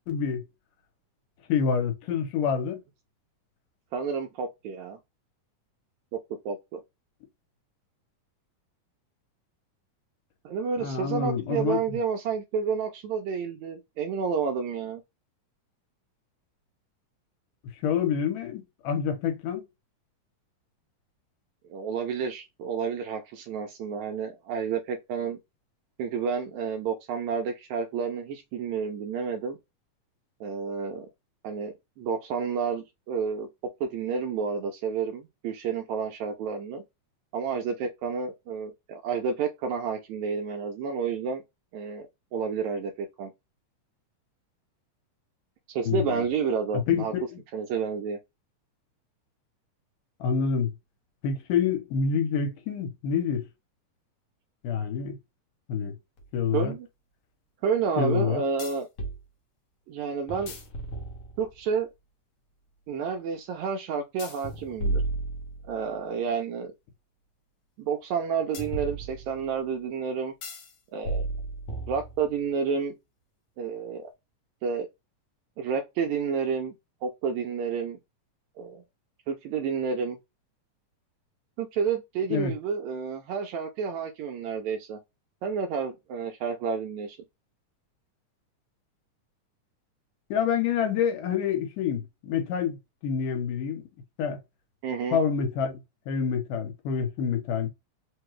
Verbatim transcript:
bir şey vardı. Tınısı vardı. Sanırım poptu ya. Poptu poptu. Hani böyle ha, Sezen Aksu'ya benziyor ama sanki Sezen Aksu da değildi. Emin olamadım ya. Şey olabilir mi? Ajda Pekkan. Olabilir. Olabilir. Haklısın aslında. Hani Ajda Pekkan'ın, çünkü ben e, doksanlardaki şarkılarını hiç bilmiyorum, dinlemedim. E, hani doksanlar e, pop da dinlerim bu arada. Severim. Gülşen'in falan şarkılarını. Ama Ajda Pekkan'ı e, Ajda Pekkan'a hakim değilim en azından. O yüzden e, olabilir Ajda Pekkan. Sesi de benziyor biraz aslında. Peki, haklısın. Sesi benziyor. Anladım. Peki senin müzik zevkin nedir? Yani hani şey olarak. Öyle abi. E, yani ben Türkçe neredeyse her şarkıya hakimimdir. E, yani doksanlarda dinlerim, seksenlerde dinlerim, e, rock da dinlerim, e, de, rap de dinlerim, pop da dinlerim, e, türkü de dinlerim. Türkçe'de dediğim evet. gibi e, her şarkıya hakimim neredeyse. Sen ne tarz e, şarkılar dinliyorsun? Ya ben genelde hani şeyim, metal dinleyen biriyim. İşte hı hı. Power metal, heavy metal, progressive metal,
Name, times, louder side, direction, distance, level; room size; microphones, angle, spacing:
voice 1, 0.1-0.4 1.5-2.8 10.8-11.8 17.8-19.6 45.9-46.2 46.9-47.0 47.3-47.4 50.2-50.7 51.2-53.5 54.6-55.2 55.7-56.0 56.3-56.7 58.0-58.4 82.3-82.5 90.3-92.8 93.0-93.8 94.2-94.4 95.1-95.8 96.1-97.7, left 6 dB, 80° left, 2.4 m, -27 dB
voice 2, 3.9-5.0 6.4-6.8 10.4-15.0 21.7-25.4 26.0-29.6 30.4-31.1 31.4-33.5 33.8-36.8 37.3-41.4 41.7-43.3 45.7-47.1 47.5-48.2 56.5-56.9 57.6-58.9 59.9-60.6 61.4-61.9 62.9-65.0 65.7-66.7 67.8-70.3 70.9-71.2 71.9-72.9 73.6-74.1 74.6-74.9 75.6-76.7 77.0-78.0 78.6-78.8 79.3-80.2 81.6-85.0 85.4-87.2 94.8-95.2, right 6 dB, 80° right, 1.7 m, -30 dB
sound 1, 56.2-56.3 58.6-59.2 60.3-61.6 64.2-65.9 68.5-69.5 70.4-70.7 71.0-72.4, right 2 dB, 60° left, 1.5 m, -33 dB
5.1 x 2.3 x 3.0 m
omnidirectional pair, 3.8 m